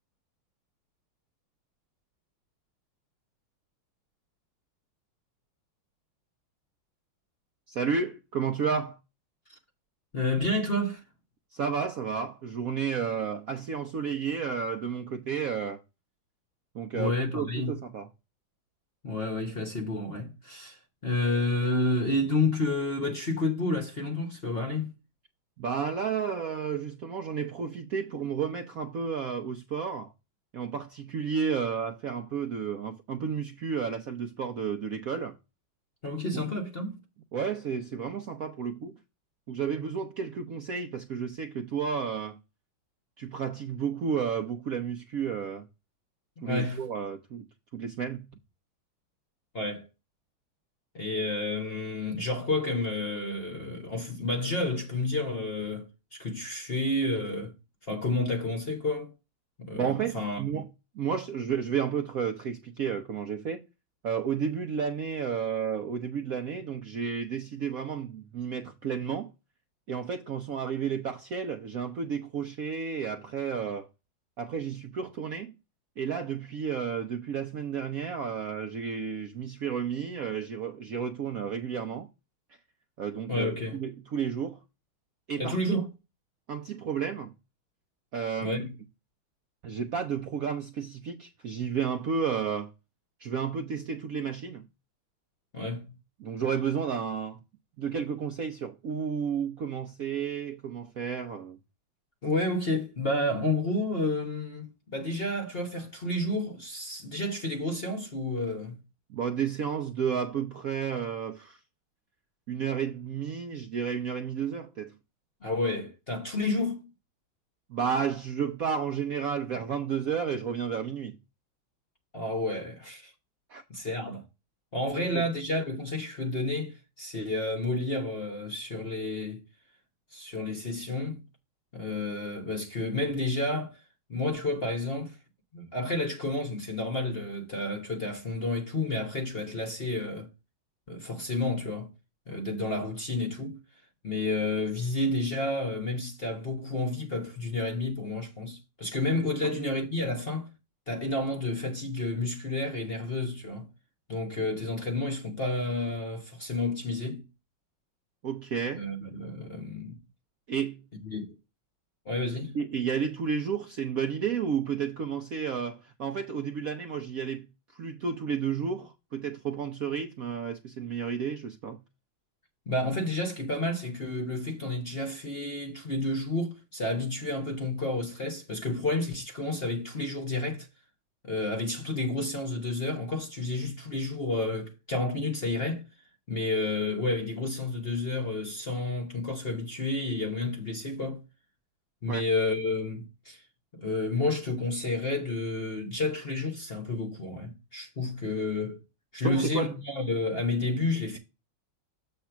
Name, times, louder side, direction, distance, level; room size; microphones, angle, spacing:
voice 1, 7.7-9.0 11.5-15.8 16.7-18.1 25.6-30.1 30.5-35.3 36.3-36.4 37.3-39.0 39.5-42.4 43.2-45.7 46.4-47.5 47.7-48.3 59.7-60.7 60.9-63.6 64.0-69.3 69.9-73.9 74.4-75.6 76.0-82.1 83.0-84.6 85.3-85.8 86.5-87.3 88.1-88.6 89.6-92.7 93.2-94.7 96.2-97.4 97.8-101.6 109.1-111.6 112.5-114.9 117.7-121.2 123.5-123.6 124.9-125.2 149.4-149.8 150.0-150.1 158.2-158.9 160.5-160.8 162.5-167.5 167.7-171.8 192.1-192.2 199.2-199.7, right 7 dB, 65° right, 0.9 m, -32 dB
voice 2, 10.1-11.0 16.9-17.8 19.0-24.9 36.0-37.0 46.4-46.8 49.5-49.8 50.9-57.5 57.9-59.1 59.6-60.4 83.3-83.8 85.4-85.9 88.4-88.7 95.5-95.8 102.2-108.8 115.4-116.9 122.1-123.1 123.7-124.3 124.7-129.4 130.1-131.2 131.7-133.8 134.1-135.2 135.5-140.3 140.9-141.9 142.3-143.6 144.0-150.5 150.9-153.7 154.1-157.3 158.8-160.0 161.0-161.4 162.1-162.6 172.7-180.7 181.2-185.8 186.3-191.2 192.0-193.4 193.8-198.8 199.1-201.2, left 2 dB, 40° left, 0.9 m, -30 dB
7.6 x 3.4 x 5.7 m
omnidirectional pair, 2.2 m